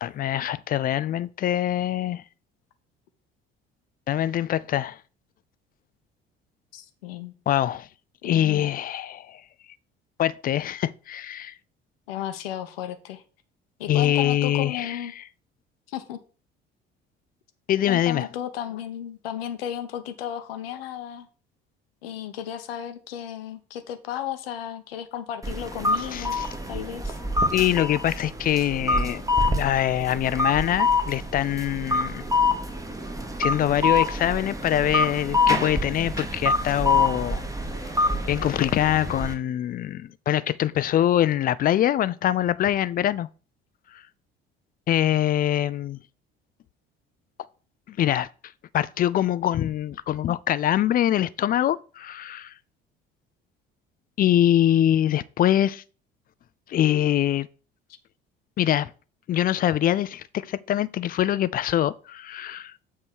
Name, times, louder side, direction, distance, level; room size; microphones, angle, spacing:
voice 1, 0.0-2.2 4.1-5.0 7.5-7.9 8.2-9.4 10.2-11.5 13.9-15.0 17.7-18.3 26.1-26.5 27.5-32.2 33.4-37.4 37.8-37.9 38.3-43.3 44.9-46.0 47.9-48.3 48.7-52.5 54.2-55.8 56.7-57.5 58.6-58.9 59.3-62.7, left 12 dB, 30° left, 0.4 m, -24 dB
voice 2, 6.7-7.3 8.2-8.7 12.1-13.2 13.8-15.1 15.9-16.2 17.9-21.3 22.0-26.4 26.7-27.2, left 10 dB, 70° left, 0.7 m, -34 dB
sound 1, 25.4-39.3, left 3 dB, 10° right, 1.2 m, -26 dB
7.4 x 3.2 x 6.2 m
figure-of-eight pair, 55°, 30 cm